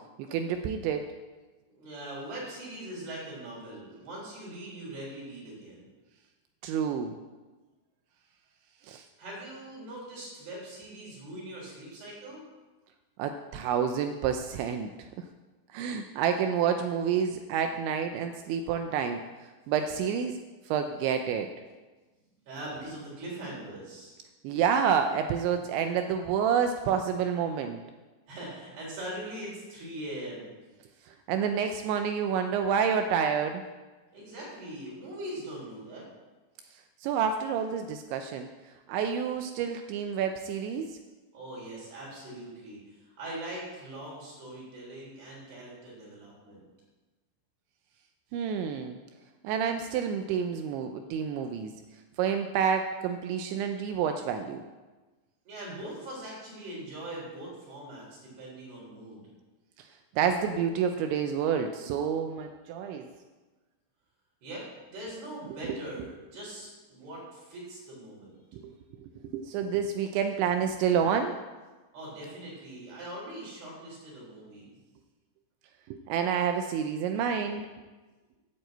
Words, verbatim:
You can repeat it. Uh, web series is like a novel. Once you read, you rarely read again. True. Have you noticed web series ruin your sleep cycle? A thousand percent. I can watch movies at night and sleep on time, but series, forget it. Ah, because of the cliffhangers. Yeah, episodes end at the worst possible moment. And suddenly it's three a m. And the next morning you wonder why you're tired. Exactly. Movies don't do that. So, after all this discussion, are you still team web series? Oh, yes, absolutely. I like long storytelling and character development. Hmm. And I'm still in teams mov- team movies for impact, completion, and rewatch value. Yeah, and both of us actually enjoy both formats depending on mood. That's the beauty of today's world. So much choice. Yep, there's no better, just what fits the moment. So this weekend plan is still on, Oh, definitely. I already shortlisted a movie. and I have a series in mind.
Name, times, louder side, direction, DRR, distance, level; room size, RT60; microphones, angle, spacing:
voice 1, 0.3-1.1 6.6-7.2 8.8-9.1 13.2-14.9 15.7-20.4 20.7-21.5 24.4-27.8 31.1-33.6 37.0-38.5 38.9-41.0 48.3-49.0 49.4-51.7 52.2-54.6 59.8-59.9 60.2-63.1 68.5-68.7 69.0-71.4 75.9-77.7, right 7 dB, 85° right, 6 dB, 2.6 m, -29 dB
voice 2, 1.7-5.8 9.2-12.5 22.5-24.2 28.3-30.5 34.1-36.1 41.3-46.6 55.5-59.3 64.4-68.4 71.9-74.7, right 1 dB, 55° right, -5 dB, 5.5 m, -41 dB
11.0 x 8.4 x 7.8 m, 1.2 s
omnidirectional pair, 5.9 m